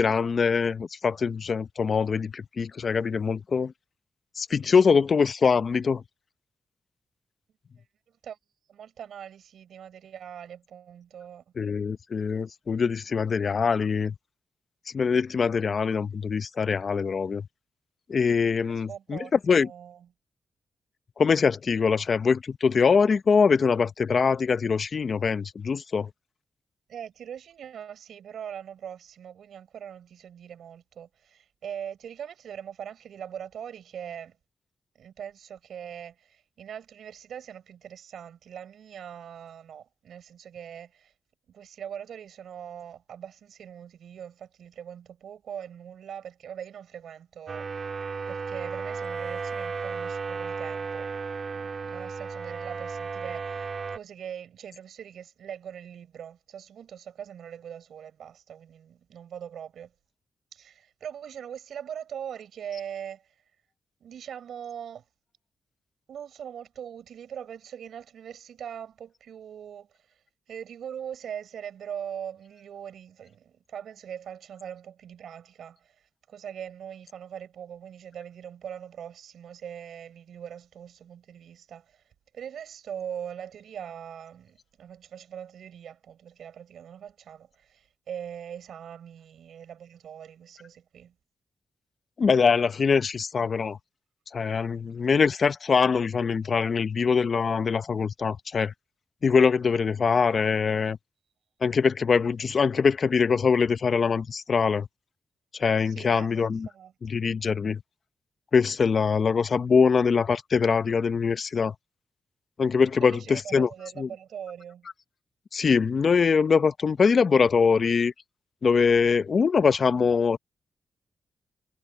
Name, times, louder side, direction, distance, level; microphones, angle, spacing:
voice 1, 0.0-3.7 4.4-6.0 11.6-14.1 14.9-17.5 18.1-19.7 21.2-26.1 92.2-93.8 94.3-98.7 99.2-101.0 101.6-104.9 105.6-106.7 107.0-107.8 108.5-111.7 112.6-113.7 114.0-114.1 115.5-118.1 118.6-120.4, left 5 dB, 55° left, 0.7 m, -23 dB
voice 2, 8.7-11.4 18.7-20.1 26.9-34.4 34.9-41.1 41.5-47.7 48.3-51.1 51.5-59.9 60.5-63.2 64.0-65.0 66.1-69.9 70.5-75.9 76.3-82.0 82.3-91.1 105.8-107.3 113.0-114.9, right 9 dB, 85° right, 6.3 m, -41 dB
sound 1, 47.5-54.0, right 5 dB, 50° right, 1.8 m, -34 dB
cardioid pair, 80°, 0 cm